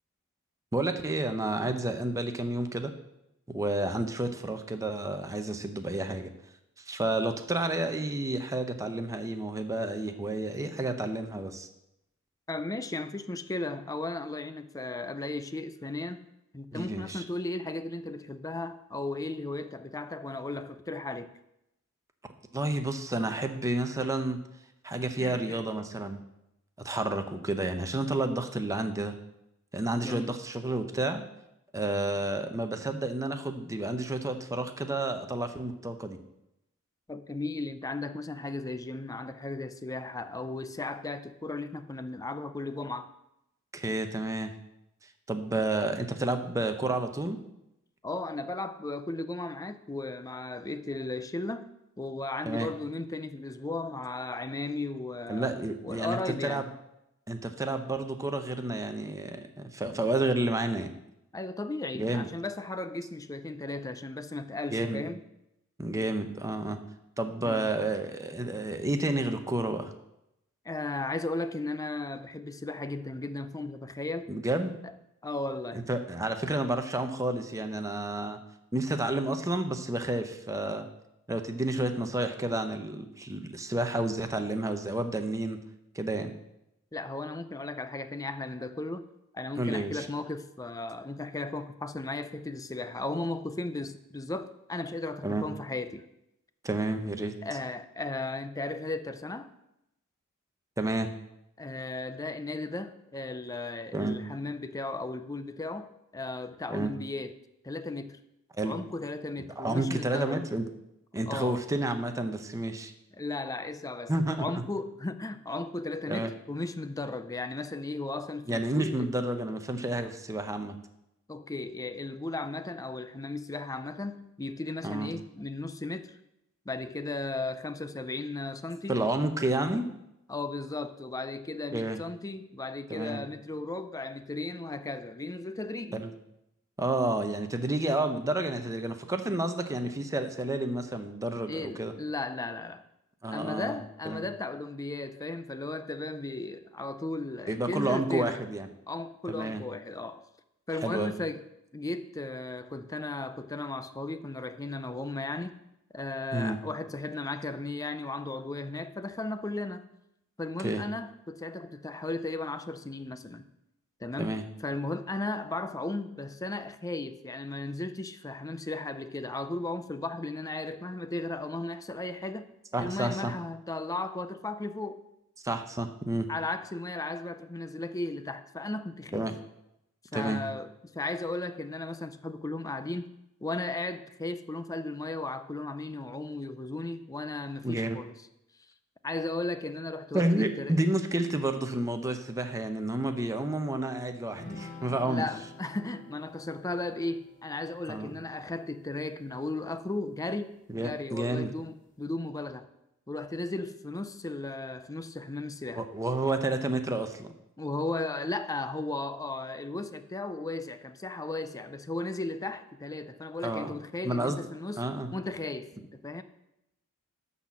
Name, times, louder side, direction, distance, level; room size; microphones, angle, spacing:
voice 1, 0.7-2.9 3.5-6.3 6.9-11.7 16.7-17.2 22.5-24.4 24.8-26.2 26.8-29.1 29.7-31.2 31.7-36.2 43.7-44.5 45.3-47.4 52.5-52.7 55.3-56.6 57.3-60.9 61.9-62.3 64.7-65.0 65.8-66.8 67.2-69.9 74.3-74.7 75.7-78.4 78.7-80.9 81.3-85.6 85.9-86.3 89.6-90.1 95.2-95.5 96.6-97.3 100.8-101.1 103.9-104.2 106.7-106.9 108.6-108.7 109.6-110.6 111.1-112.9 114.1-114.6 116.1-116.3 118.5-120.7 124.8-125.1 128.9-129.9 131.7-132.0 132.9-133.2 136.0-136.1 136.8-141.9 143.2-143.8 144.0-144.2 147.5-148.7 149.3-149.6 150.8-151.1 156.3-156.6 160.6-160.8 164.2-164.4 172.7-173.3 175.4-176.3 179.1-179.4 180.1-180.4 187.6-188.0 190.1-195.2 197.9-198.1 200.7-201.5 205.8-207.3 213.4-213.7 214.0-214.4 214.8-215.1, right 2 dB, 15° right, 0.7 m, -30 dB
voice 2, 12.5-16.2 16.5-21.3 25.2-25.6 30.0-30.4 37.1-43.1 48.0-51.7 52.0-55.5 55.8-56.6 61.3-65.2 67.4-67.7 70.7-74.3 75.2-75.9 86.9-89.1 89.3-96.1 97.4-99.5 101.6-107.4 107.6-108.2 108.6-110.4 111.3-111.6 113.1-114.1 114.4-119.1 121.3-126.2 126.7-129.0 130.3-136.1 141.5-142.8 143.3-148.4 148.9-150.2 150.7-151.4 151.7-155.6 155.9-159.9 160.4-163.5 164.0-164.3 164.6-172.5 172.8-175.0 176.3-179.3 180.1-183.1 183.4-188.1 189.0-190.8 195.0-202.7 203.1-205.9 207.6-216.2, left 2 dB, 15° left, 0.5 m, -35 dB
sound 1, 194.3-200.0, left 3 dB, 40° left, 1.1 m, -49 dB
12.0 x 4.2 x 7.3 m
head